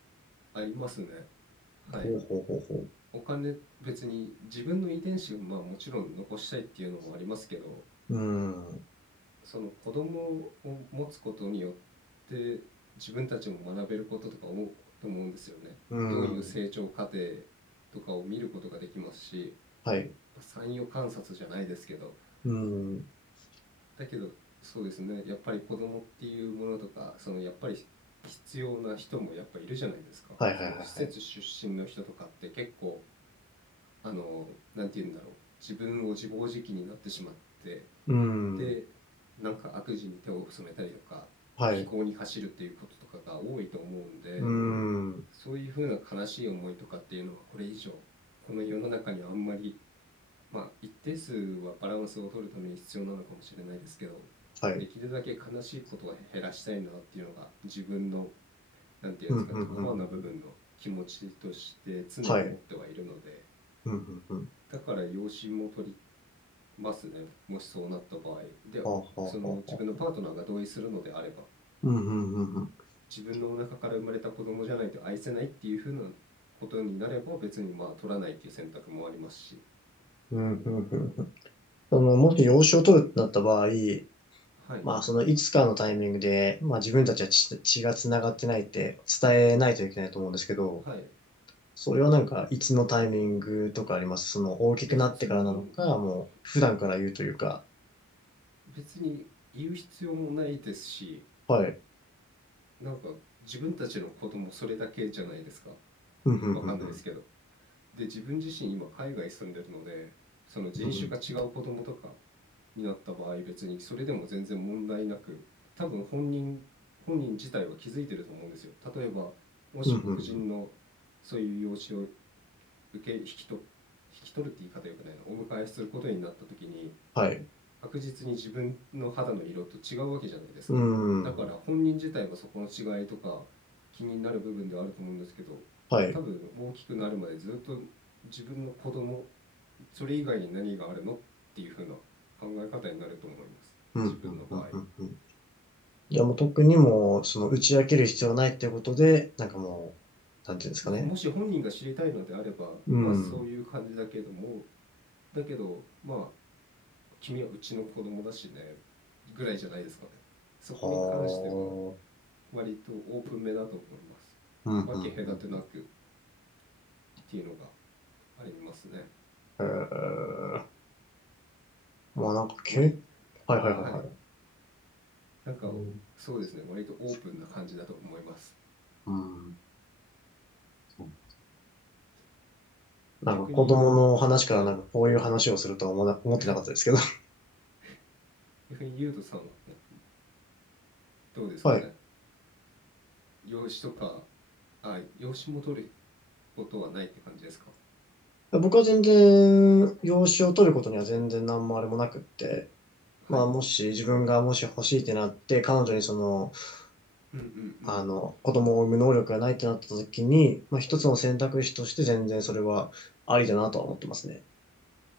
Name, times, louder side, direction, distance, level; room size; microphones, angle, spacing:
voice 1, 0.5-1.2 1.8-2.1 3.1-3.5 3.8-7.8 9.4-11.7 12.3-12.6 13.0-14.7 15.0-15.7 16.1-17.4 17.9-19.5 20.3-22.1 24.0-24.3 24.6-27.8 28.2-33.0 34.0-35.3 35.6-37.3 37.6-37.8 38.6-38.8 39.4-41.2 41.7-42.8 43.2-44.5 45.3-48.0 48.4-49.7 50.5-50.7 51.0-54.2 54.8-58.3 59.0-60.5 60.8-63.4 64.7-65.9 66.8-68.8 69.2-71.4 73.1-76.1 76.7-79.6 84.6-84.8 90.8-91.1 94.9-95.7 96.2-96.4 98.7-99.2 99.5-101.2 102.8-105.8 106.5-107.2 107.9-110.1 110.5-112.1 112.7-115.4 115.8-116.6 117.0-119.3 119.7-120.7 121.2-122.1 123.0-123.6 124.1-126.3 126.6-126.9 127.9-130.8 131.2-133.4 133.9-135.6 136.1-137.8 138.2-139.2 139.9-141.1 141.5-142.0 142.4-143.7 144.0-144.8 150.8-154.6 155.3-156.3 157.2-158.8 159.2-160.0 160.6-161.7 162.5-164.2 164.8-165.8 167.3-167.7 168.4-169.1 172.7-172.9 173.6-174.0 175.4-175.8 176.2-178.5 183.2-183.8 184.5-184.7 186.4-186.6 187.8-188.0 188.7-189.5 189.9-190.0 191.3-191.9 193.4-194.2 194.8-195.9 196.6-197.6 203.2-203.5 207.3-208.0, left 2 dB, 60° right, 1.3 m, -37 dB
voice 2, 2.0-2.9 8.1-8.8 15.9-16.5 19.9-20.1 22.4-23.0 30.4-31.0 38.1-38.7 41.6-41.9 44.4-45.2 54.6-54.8 59.3-59.9 62.2-62.5 63.9-64.5 68.8-69.8 71.8-72.7 80.3-81.3 81.9-84.0 84.8-90.8 91.8-97.6 101.5-101.7 106.2-106.9 110.8-111.1 119.9-120.4 127.2-127.4 130.7-131.4 135.9-136.2 143.9-145.1 146.1-149.9 150.4-151.1 152.9-153.4 160.8-161.9 164.7-165.4 169.6-170.6 172.2-173.0 173.5-174.0 175.7-175.9 179.1-179.5 181.0-181.1 183.2-187.2 191.6-191.8 198.5-202.6 203.3-206.9 207.9-214.4, left 1 dB, 20° left, 0.5 m, -25 dB
3.6 x 3.1 x 2.9 m
head